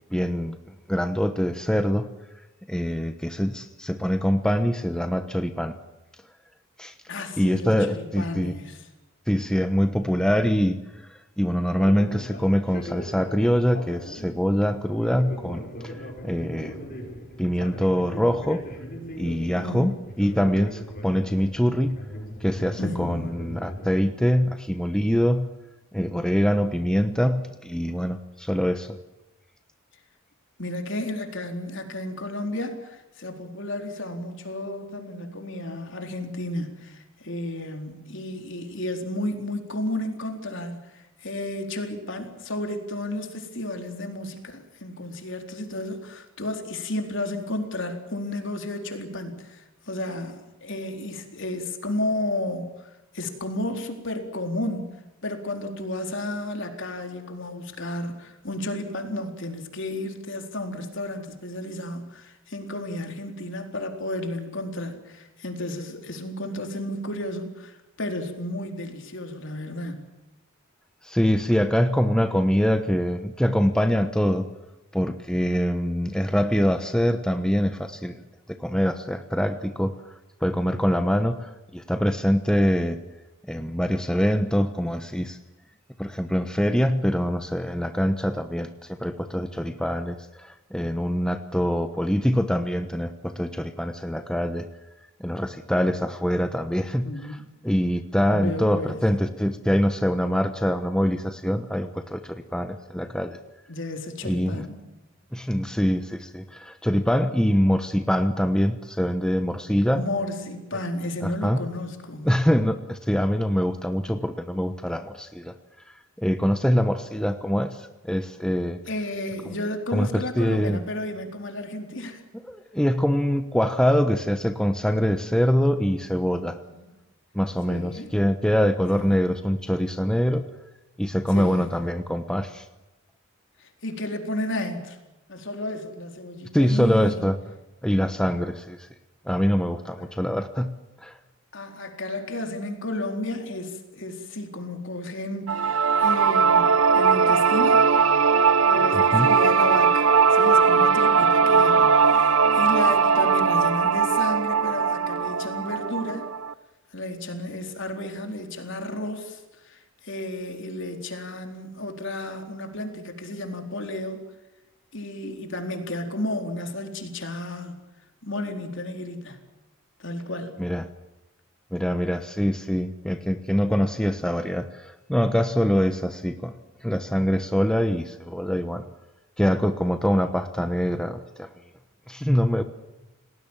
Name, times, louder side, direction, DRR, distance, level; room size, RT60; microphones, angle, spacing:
voice 1, 0.1-0.6 0.9-2.1 2.7-5.8 6.8-6.9 7.4-8.5 9.3-16.8 17.4-18.6 19.2-22.0 22.4-25.5 25.9-29.0 71.0-74.5 74.9-78.2 78.5-79.9 80.4-83.0 83.5-85.4 86.0-94.7 95.2-97.4 97.6-103.4 104.2-104.6 105.3-110.1 111.2-111.6 112.2-115.5 115.9-118.8 119.5-119.6 119.9-120.8 122.5-126.6 127.3-130.4 131.0-132.6 136.5-137.4 137.8-138.9 139.2-140.7 141.0-141.2 148.9-149.3 170.6-170.9 171.7-176.5 176.8-178.9 179.4-181.5 182.1-182.6, equal, 5° left, 8 dB, 1.1 m, -24 dB
voice 2, 7.1-8.8 19.5-19.9 22.8-23.3 30.6-54.9 55.2-70.0 97.0-97.4 98.3-99.0 103.7-104.8 109.9-112.3 118.9-122.2 126.7-126.9 127.7-128.1 128.9-129.1 131.3-131.7 133.6-135.0 135.3-137.3 140.0-140.1 141.5-147.9 148.7-156.3 156.9-164.2 164.9-167.8 168.2-169.4 170.0-170.6, left 1 dB, 60° left, 4 dB, 4.2 m, -32 dB
sound 1, 11.7-24.1, equal, 45° left, 5.7 m, -39 dB
sound 2, 145.5-156.5, right 5 dB, 75° right, 0.9 m, -19 dB
29.0 x 19.0 x 7.4 m, 1.0 s
head